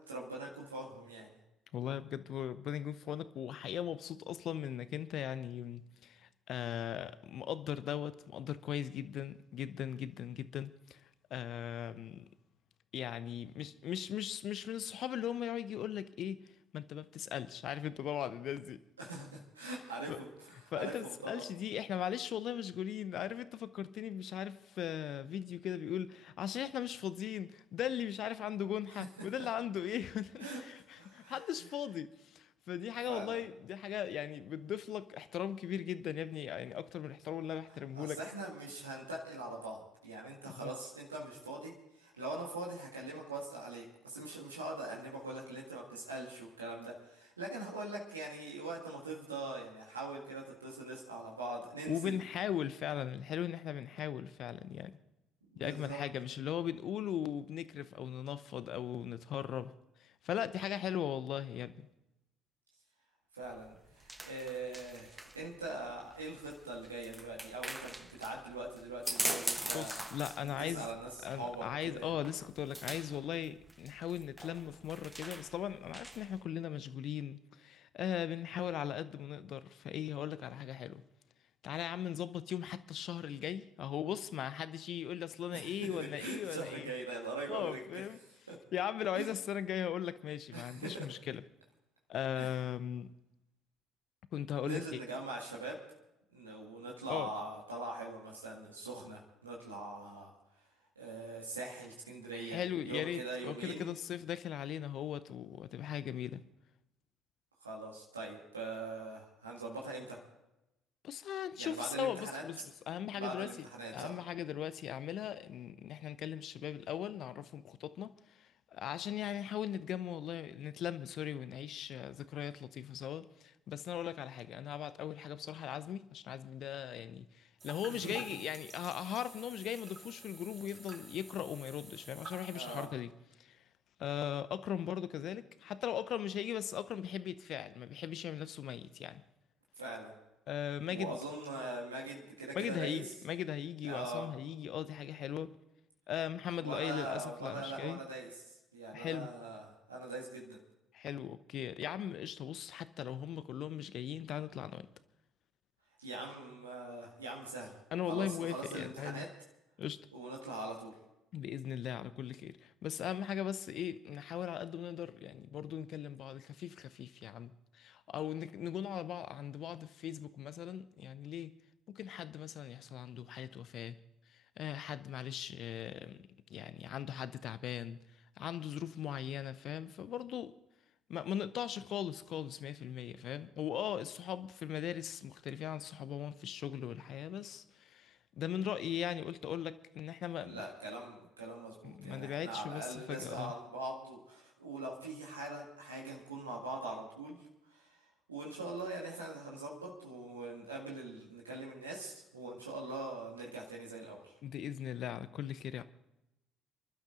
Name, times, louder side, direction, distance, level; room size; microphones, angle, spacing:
voice 1, 0.1-1.3 19.0-21.5 30.4-30.6 30.9-31.4 33.1-33.4 37.9-52.2 55.5-56.0 63.3-70.0 70.4-72.1 85.5-87.8 88.5-88.6 89.1-89.3 90.5-91.1 92.4-92.5 94.6-95.8 96.3-100.3 101.0-103.9 107.6-110.2 111.6-112.4 113.1-114.2 127.9-128.1 132.5-132.9 139.8-140.1 140.9-143.1 143.8-144.3 146.6-150.6 156.0-157.8 158.1-159.3 160.1-161.0 190.4-198.0 198.3-204.3, right 2 dB, 90° right, 1.9 m, -43 dB
voice 2, 1.7-11.0 11.3-12.2 12.9-16.4 16.7-18.8 20.1-20.2 20.7-38.2 40.5-40.7 51.9-55.0 55.6-59.7 60.0-61.9 69.6-70.8 71.2-81.0 81.6-86.9 87.5-88.2 88.7-91.4 92.1-93.1 94.3-95.0 97.1-97.3 102.3-106.4 111.0-112.6 112.9-113.5 113.9-118.1 118.4-133.1 133.4-133.6 134.0-139.2 140.5-141.2 142.5-145.5 146.1-148.0 148.9-149.3 150.9-154.9 157.9-159.2 159.8-160.0 161.3-171.5 171.9-174.0 174.6-176.2 176.5-178.0 178.4-180.5 181.1-190.6 191.8-193.5 204.4-205.8, left 10 dB, 55° left, 0.7 m, -39 dB
sound 1, 63.4-76.4, right 1 dB, 10° right, 1.3 m, -43 dB
sound 2, 127.6-132.9, right 3 dB, 30° right, 2.6 m, -51 dB
27.0 x 12.0 x 3.8 m
figure-of-eight pair, 50°, 0 cm